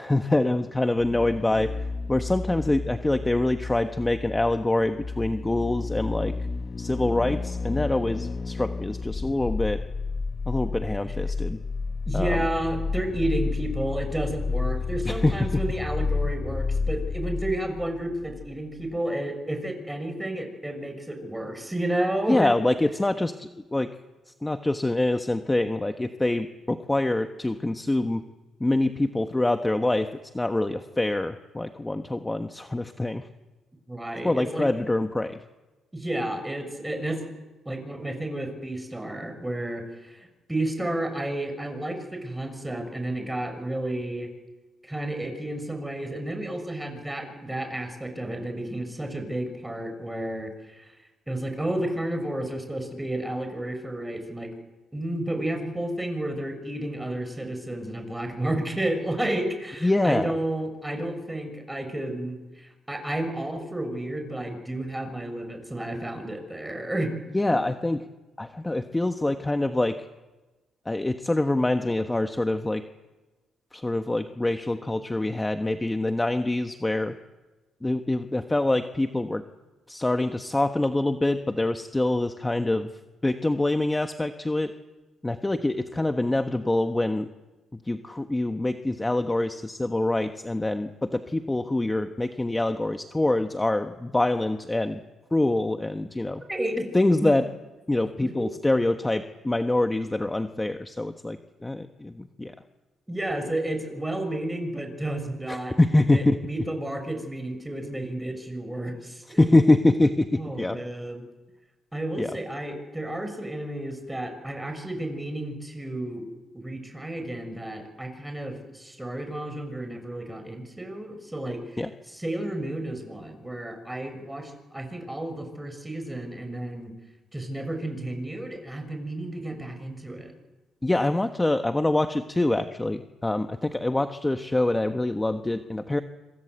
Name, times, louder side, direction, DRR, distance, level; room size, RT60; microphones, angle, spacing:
voice 1, 0.0-1.7 2.1-6.3 6.8-9.8 10.5-11.6 12.1-12.4 15.0-15.6 22.3-23.9 24.4-28.2 28.6-30.1 30.3-33.3 34.2-35.4 59.8-60.3 67.3-68.0 68.4-70.0 70.8-72.8 73.7-77.2 77.8-79.4 79.9-82.9 83.2-84.7 85.2-87.3 87.7-95.0 95.3-96.4 96.9-97.4 97.9-102.5 105.5-106.4 109.4-110.8 112.2-112.4 121.8-121.9 130.8-136.0, left 2 dB, 15° left, 7 dB, 1.3 m, -25 dB
sound 1, 1.0-18.5 18.8-18.9, left 4 dB, 30° left, 1.1 m, -31 dB
voice 2, 12.0-22.5 33.9-34.6 35.9-37.3 37.6-44.3 44.8-50.9 51.3-54.5 54.9-67.1 96.5-96.8 98.2-98.5 103.1-105.8 106.1-109.4 110.3-111.2 111.9-116.2 116.5-121.8 122.1-126.9 127.3-130.3, right 1 dB, 10° right, 6 dB, 6.5 m, -31 dB
26.5 x 26.0 x 8.1 m, 1.2 s
cardioid pair, 90°, 0 cm